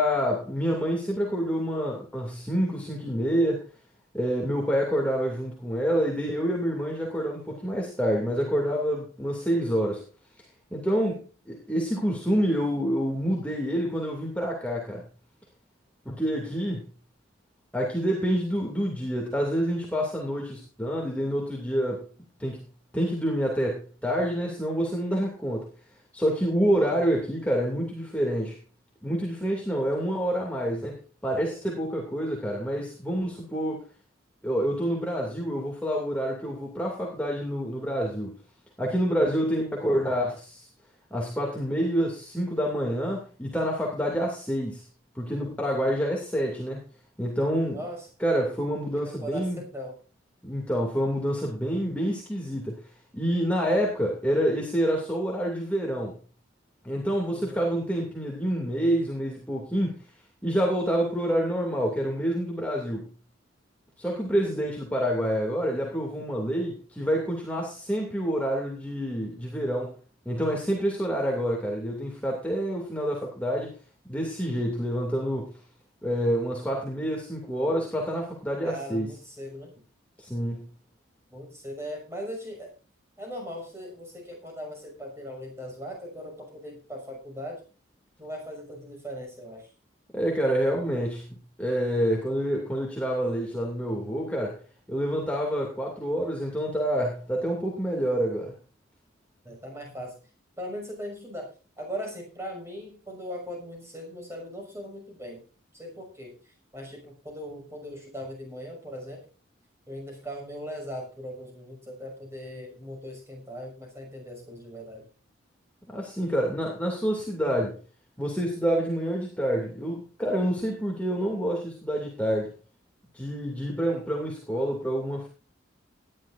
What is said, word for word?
Ah, minha mãe sempre acordou uma, umas cinco, cinco e meia. É, meu pai acordava junto com ela, e daí eu e a minha irmã já acordava um pouquinho mais tarde, mas acordava umas seis horas. Então, e- esse costume eu, eu mudei ele quando eu vim pra cá, cara. Porque aqui, aqui depende do, do dia. Às vezes a gente passa a noite estudando e daí no outro dia tem que, tem que dormir até tarde, né? Senão você não dá conta. Só que o horário aqui, cara, é muito diferente. Muito diferente não, é uma hora a mais, né? Parece ser pouca coisa, cara, mas vamos supor, eu, eu tô no Brasil, eu vou falar o horário que eu vou pra faculdade no, no Brasil. Aqui no Brasil eu tenho que acordar às, às quatro e meia, cinco da manhã e tá na faculdade às seis, porque no Paraguai já é sete, né? Então, Nossa, cara, foi uma tem que mudança acordar bem, cedão. então, foi uma mudança bem, bem esquisita. E na época, era, esse era só o horário de verão. Então você ficava um tempinho ali, um mês, um mês e pouquinho, e já voltava para o horário normal, que era o mesmo do Brasil. Só que o presidente do Paraguai agora, ele aprovou uma lei que vai continuar sempre o horário de, de verão. Então é sempre esse horário agora, cara. Eu tenho que ficar até o final da faculdade desse jeito, levantando é, umas quatro e meia, cinco horas para estar na faculdade às Cara, muito seis. cedo, né? Sim. Muito cedo, é. Mas a gente, é é normal, você, você que acordava cedo para tirar o leite das vacas, agora para poder ir para a faculdade, não vai fazer tanta diferença, eu acho. É, cara, realmente. É, quando eu, quando eu tirava leite lá no meu avô, cara, eu levantava quatro horas, então tá, tá até um pouco melhor agora. Né? Tá mais fácil. Pelo menos você está indo estudar. Agora, assim, para mim, quando eu acordo muito cedo, meu cérebro não funciona muito bem. Não sei por quê. Mas, tipo, quando eu, quando eu estudava de manhã, por exemplo, eu ainda ficava meio lesado por alguns minutos até poder o motor esquentar e começar a entender as coisas de verdade. Assim, cara, na, na sua cidade, você estudava de manhã ou de tarde? Eu, cara, eu não sei por que eu não gosto de estudar de tarde. De, de ir pra, pra uma escola, pra alguma.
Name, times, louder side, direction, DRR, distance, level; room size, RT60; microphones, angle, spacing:
voice 1, 0.0-3.7 4.1-10.0 10.7-15.0 16.0-16.9 17.7-22.1 22.4-22.6 22.9-25.7 26.1-28.6 29.0-33.8 34.4-38.4 38.8-40.7 41.1-44.8 45.1-46.8 47.2-47.8 48.2-49.6 50.4-52.8 53.1-56.2 56.8-60.0 60.4-63.1 64.0-69.9 70.2-73.7 74.1-75.5 76.0-79.1 80.2-80.7 90.1-91.3 91.6-94.6 94.9-98.5 115.9-117.8 118.2-122.5 123.1-125.3, equal, 5° left, -2 dB, 2.6 m, -27 dB
voice 2, 39.1-39.4 47.7-48.1 48.9-50.0 57.3-57.7 64.3-64.6 78.6-79.7 81.3-82.7 83.2-87.6 88.2-89.7 99.4-100.1 100.6-101.5 101.8-105.4 105.7-109.2 109.9-115.0 117.4-117.6, equal, 15° right, 1 dB, 6.2 m, -39 dB
19.0 x 11.0 x 2.6 m, 0.36 s
head